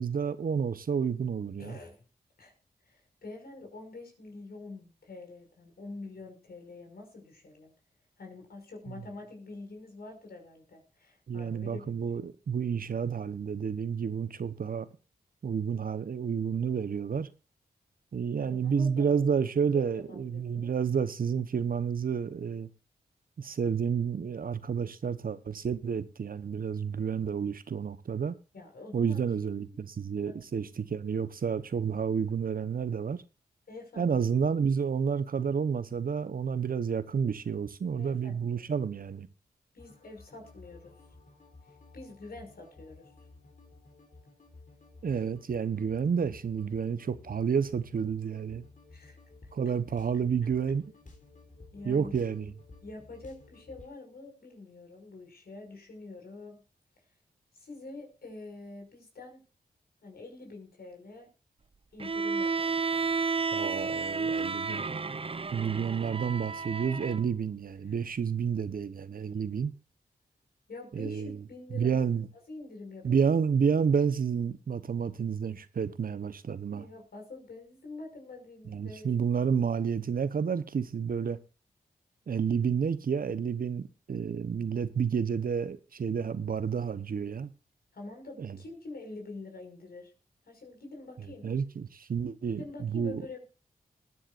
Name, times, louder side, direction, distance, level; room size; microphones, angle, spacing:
voice 1, 0.0-1.8 8.9-9.0 11.3-14.9 15.4-17.3 18.1-22.7 23.4-28.4 28.9-33.2 34.0-39.3 45.0-48.6 49.5-50.8 51.8-52.5 63.5-64.8 65.5-69.7 70.9-71.4 71.7-72.3 73.0-76.8 78.7-81.4 82.3-87.5 88.4-88.6 91.4-93.2, right 6 dB, 60° right, 1.0 m, -30 dB
voice 2, 1.6-2.0 2.4-2.5 2.8-7.7 8.2-11.8 18.4-19.3 19.7-20.7 28.5-29.2 30.3-30.4 33.7-34.2 38.0-38.6 39.7-40.9 41.9-43.1 48.9-49.2 51.7-52.1 52.8-56.6 57.5-59.4 60.0-61.3 61.9-63.1 63.6-64.1 64.4-64.8 68.0-68.1 70.7-72.0 72.5-73.1 76.7-79.1 87.9-90.1 90.5-91.5 92.5-93.4, left 3 dB, 70° left, 5.6 m, -46 dB
sound 1, 39.8-53.9, left 3 dB, 55° left, 3.5 m, -54 dB
Bowed string instrument, 62.0-67.2, right 4 dB, 35° right, 0.7 m, -32 dB
20.0 x 9.9 x 2.5 m
cardioid pair, 50°, 16 cm